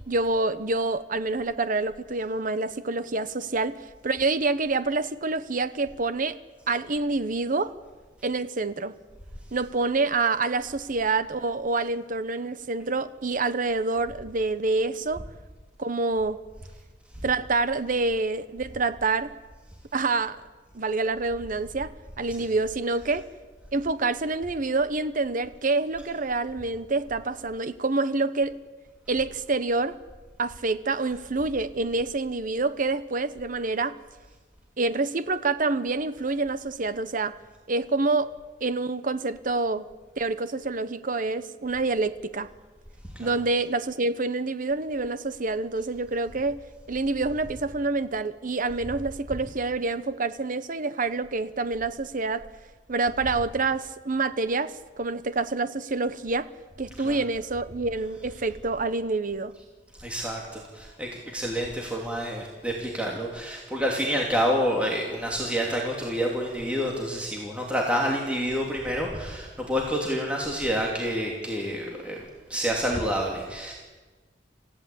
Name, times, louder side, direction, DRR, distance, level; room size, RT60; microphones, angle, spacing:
voice 1, 0.1-6.4 6.7-7.7 8.2-8.9 9.5-15.2 15.8-16.4 17.2-19.3 19.9-20.4 20.7-23.3 23.7-28.6 29.1-30.0 30.4-34.0 34.8-37.4 37.7-38.3 38.6-39.8 40.2-42.5 43.2-46.6 46.9-52.4 52.9-56.5 56.8-59.5, right 3 dB, 50° right, 13 dB, 1.0 m, -27 dB
voice 2, 60.0-72.2 72.5-73.7, equal, 5° right, -2 dB, 2.8 m, -28 dB
26.5 x 15.5 x 8.6 m, 1.3 s
head